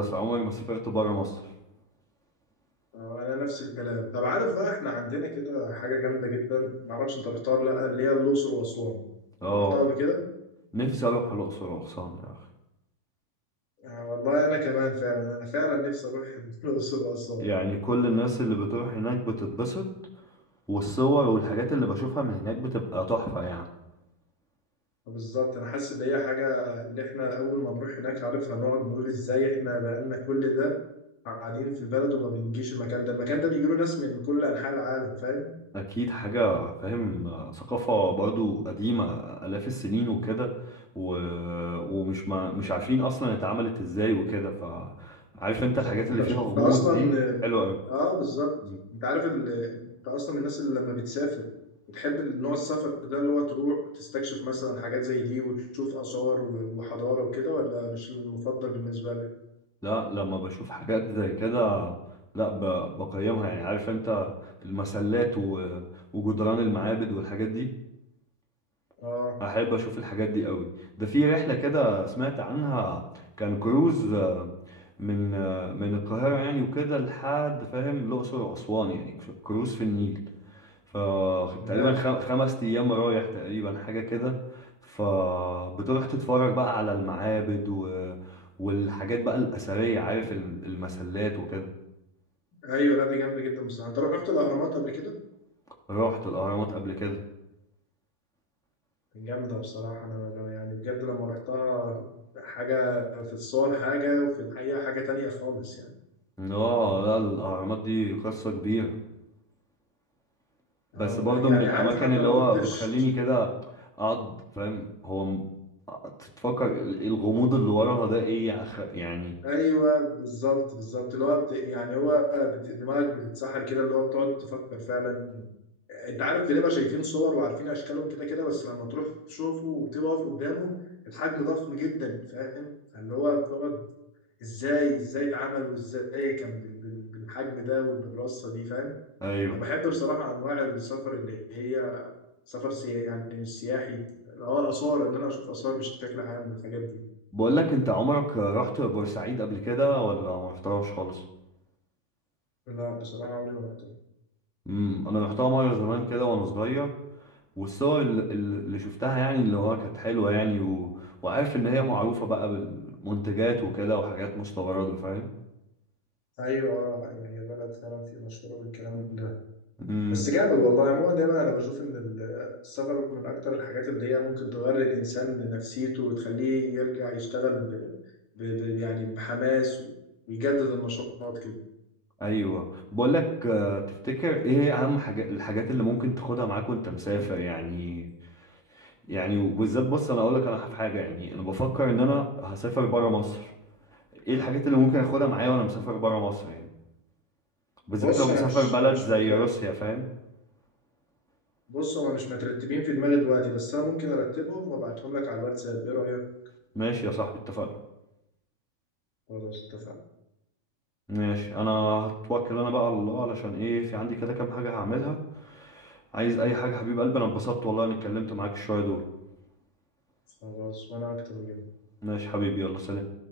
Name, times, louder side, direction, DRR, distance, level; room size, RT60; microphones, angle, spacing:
voice 1, 0.0-1.4 9.4-9.8 10.7-12.4 17.4-19.9 20.7-23.6 35.7-47.1 47.4-47.8 48.6-48.8 59.8-61.9 62.3-64.3 64.6-65.8 66.1-67.7 69.4-70.7 71.0-73.0 73.4-80.1 80.6-91.7 95.9-97.2 106.4-108.9 111.0-113.5 113.8-115.4 115.9-119.3 139.2-139.6 147.3-151.2 154.7-156.9 157.6-165.3 169.8-170.3 182.2-188.1 188.8-193.5 194.3-196.7 197.9-200.1 206.7-207.7 211.1-215.2 215.4-219.0 222.0-223.0, right 1 dB, ahead, -1 dB, 1.8 m, -27 dB
voice 2, 2.9-9.0 9.4-10.2 13.8-17.5 25.1-30.7 31.3-35.5 45.6-47.4 47.9-48.5 48.9-49.8 50.0-51.5 51.9-59.3 69.0-69.4 81.6-82.0 92.6-95.1 99.1-102.0 102.3-105.9 110.9-113.2 119.4-125.5 125.9-130.7 131.1-133.8 134.4-138.9 139.5-142.1 142.5-144.0 144.3-147.0 152.7-153.9 166.4-169.3 170.1-177.9 178.4-179.9 180.3-181.6 197.9-199.4 201.7-206.2 209.3-210.0 220.4-221.6, left 2 dB, 60° left, -2 dB, 4.6 m, -29 dB
13.5 x 13.0 x 6.6 m, 0.85 s
omnidirectional pair, 4.1 m